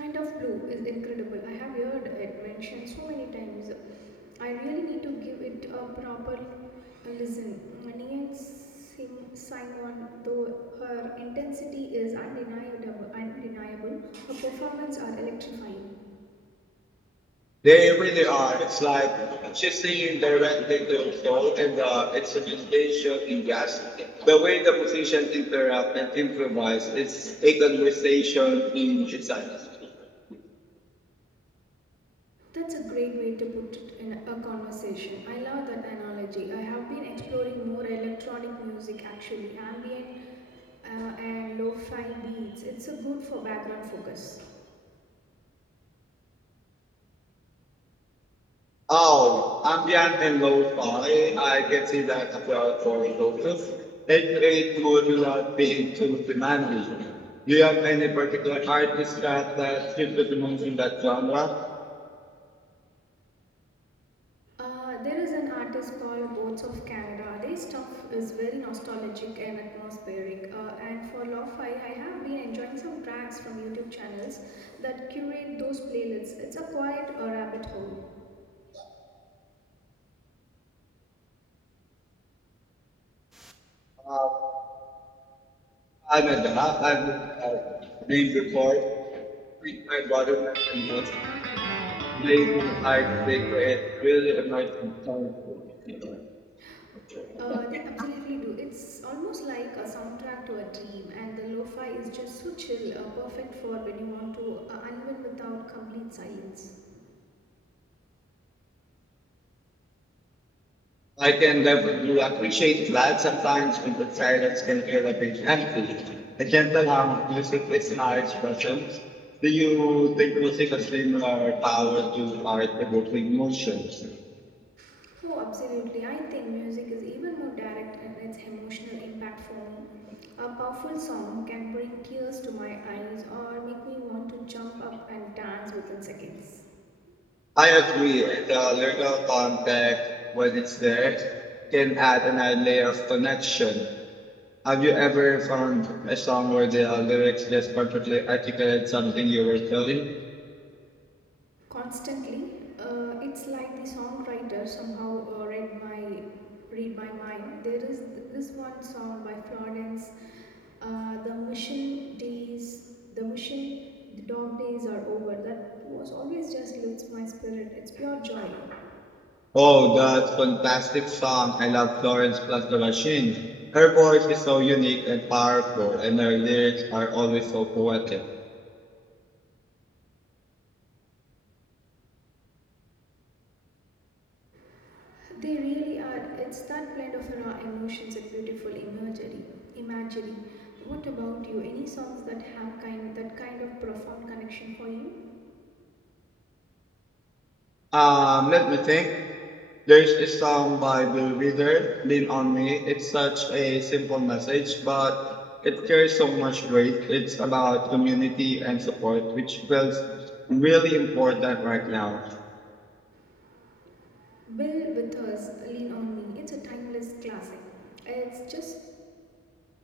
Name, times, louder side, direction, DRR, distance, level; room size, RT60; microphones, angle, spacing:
voice 1, 0.0-15.9 32.4-44.6 64.6-78.0 78.7-78.8 96.6-107.0 124.8-136.7 151.6-162.8 163.1-163.7 164.1-168.9 184.5-195.3 213.1-218.7, right 1 dB, 55° right, 4 dB, 4.1 m, -35 dB
voice 2, 17.6-29.6 48.9-53.8 54.1-61.5 84.0-84.3 86.0-87.6 88.1-88.8 89.1-89.2 89.6-91.3 92.2-96.2 97.1-97.6 111.2-119.0 119.4-124.2 137.6-140.0 140.3-141.2 141.7-143.9 144.6-150.1 169.5-173.4 173.7-178.2 197.9-199.1 199.9-205.1 205.6-210.0 210.5-212.2, equal, ahead, 2 dB, 1.3 m, -23 dB
Guitar, 90.5-93.8, right 3 dB, 75° right, 5.1 m, -32 dB
28.5 x 20.0 x 9.2 m, 2.3 s
head